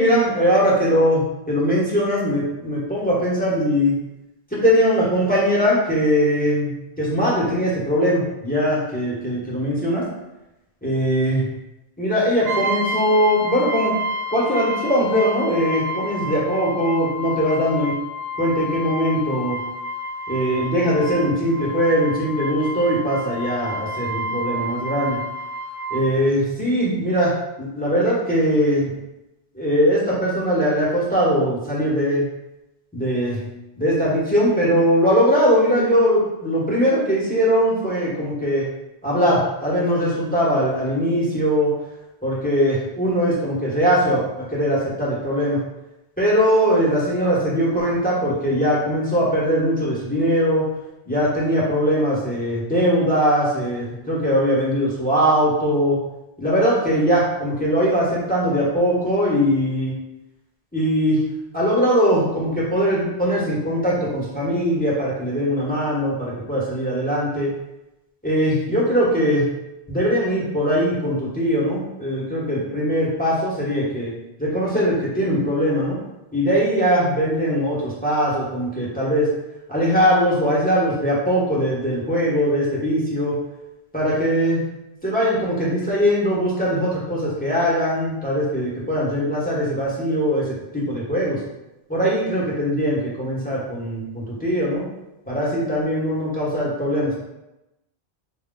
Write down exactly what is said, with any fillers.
Mira, ahora que lo, que lo mencionas, me, me pongo a pensar y yo tenía una compañera que, que su madre tenía este problema, ya que, que, que lo mencionas. Eh, mira, ella comenzó, bueno, como cualquier adicción, creo, ¿no? Eh, comienzas de a poco, no te vas dando cuenta en qué momento eh, deja de ser un simple juego, un simple gusto y pasa ya a ser un problema más grande. Eh, sí, mira, la verdad que eh, esta persona le, le ha costado salir de, de, de esta adicción, pero lo ha logrado. Mira, yo lo primero que hicieron fue como que hablar. Tal vez no resultaba al, al inicio, porque uno es como que reacio a, a querer aceptar el problema. Pero eh, la señora se dio cuenta porque ya comenzó a perder mucho de su dinero, ya tenía problemas de deudas, eh, creo que había vendido su auto. La verdad que ya como que lo iba aceptando de a poco y, y ha logrado como que poder ponerse en contacto con su familia para que le den una mano, para que pueda salir adelante. Eh, yo creo que deberían ir por ahí con tu tío, ¿no? Eh, creo que el primer paso sería que reconocer que tiene un problema, ¿no? Y de ahí ya vendrían otros pasos, como que tal vez alejarlos o aislarlos de a poco de, del juego, de este vicio, para que se vayan como que distrayendo, buscando otras cosas que hagan, tal vez que, que puedan reemplazar ese vacío, ese tipo de juegos. Por ahí creo que tendrían que comenzar con, con tu tío, ¿no? Para así también no, no causar problemas.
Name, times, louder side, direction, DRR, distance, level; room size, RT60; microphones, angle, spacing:
voice 1, 0.0-4.0 4.5-10.1 10.8-11.5 12.0-13.9 14.3-17.9 18.4-19.6 20.3-25.2 25.9-28.9 29.5-32.2 32.9-33.4 33.8-38.7 39.0-41.7 42.2-45.6 46.2-50.6 51.1-56.0 56.4-60.0 60.7-61.2 61.5-67.5 68.2-69.5 69.9-74.1 74.4-76.0 76.3-79.3 79.7-83.4 83.9-84.6 85.0-91.4 91.9-94.8 95.3-97.2, equal, 10° left, -7 dB, 1.1 m, -21 dB
Brass instrument, 12.5-26.1, equal, 75° right, 0.9 m, -29 dB
4.6 x 2.3 x 3.7 m, 0.94 s
omnidirectional pair, 1.1 m